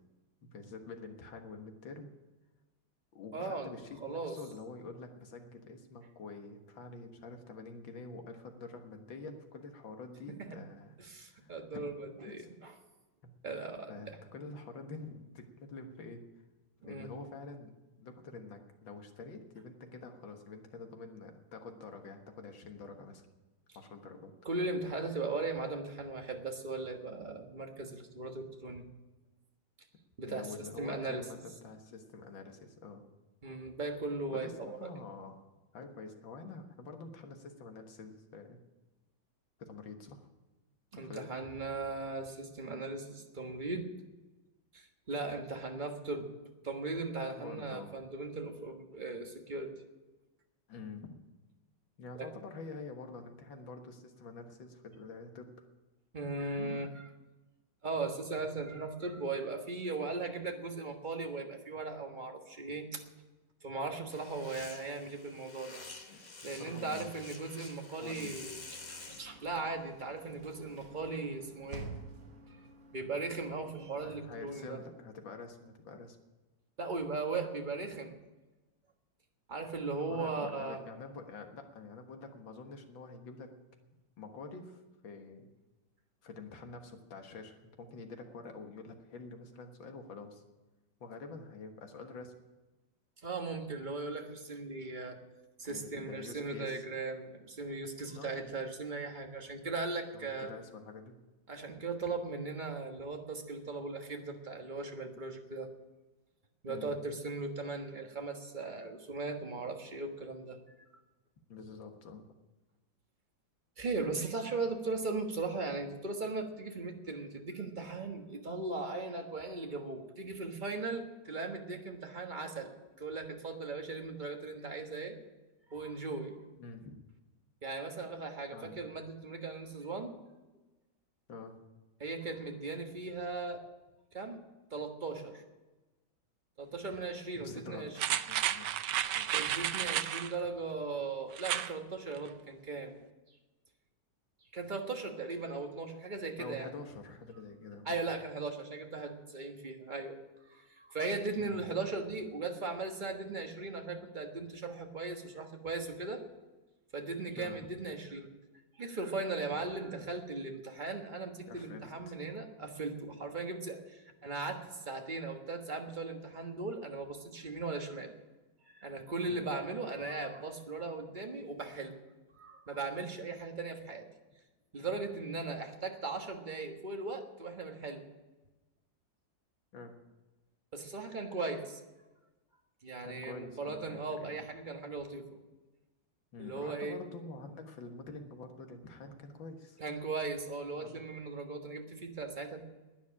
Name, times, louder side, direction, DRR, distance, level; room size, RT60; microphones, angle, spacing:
voice 1, 0.4-2.1 3.1-11.0 11.3-11.9 12.2-12.6 13.2-13.3 13.9-16.2 16.8-23.3 23.8-24.3 30.3-33.0 34.3-35.4 35.7-38.6 39.6-40.2 40.9-41.3 47.4-48.0 50.7-51.2 52.0-55.7 66.1-67.3 68.0-68.4 74.0-76.2 80.0-83.5 83.8-85.5 86.2-90.4 91.0-92.3 95.7-96.8 98.1-98.5 100.1-101.2 106.7-106.9 111.5-112.2 126.6-127.0 128.5-128.8 131.3-131.6 137.4-139.3 146.4-148.0 151.4-151.8 157.4-157.6 161.5-162.2 169.2-169.4 179.7-179.9 183.0-184.4 186.3-189.8 190.8-191.1, left 3 dB, 75° left, 5 dB, 2.2 m, -47 dB
voice 2, 3.3-3.7 4.0-4.3 10.4-10.6 11.0-12.7 13.4-14.2 16.8-17.1 24.4-28.9 30.2-30.5 30.8-31.3 33.4-34.9 40.9-43.9 44.7-46.3 46.6-49.7 52.1-52.3 56.1-57.1 57.8-63.0 63.6-65.8 66.4-71.9 72.5-72.6 72.9-74.8 76.8-78.2 79.5-80.8 93.2-95.2 95.6-100.5 101.5-105.7 106.6-110.6 113.8-122.7 123.0-125.2 125.7-126.4 127.6-130.2 132.0-133.6 134.1-134.4 134.7-135.4 136.6-137.9 139.3-143.0 144.5-146.7 147.8-156.2 156.9-158.3 158.8-168.1 168.6-172.0 172.3-174.0 174.7-178.0 180.7-181.8 182.8-185.2 186.4-187.0 189.8-192.6, right 3 dB, 25° right, 4 dB, 1.4 m, -38 dB
sound 1, 64.1-69.3, left 3 dB, 25° left, 1.1 m, -49 dB
Sliding door / Slam, 68.3-75.3, right 3 dB, 50° right, 1.7 m, -51 dB
sound 2, 138.0-140.3 141.3-141.7 142.1-142.2, right 11 dB, 70° right, 1.2 m, -32 dB
11.5 x 9.8 x 9.9 m, 1.1 s
omnidirectional pair, 2.1 m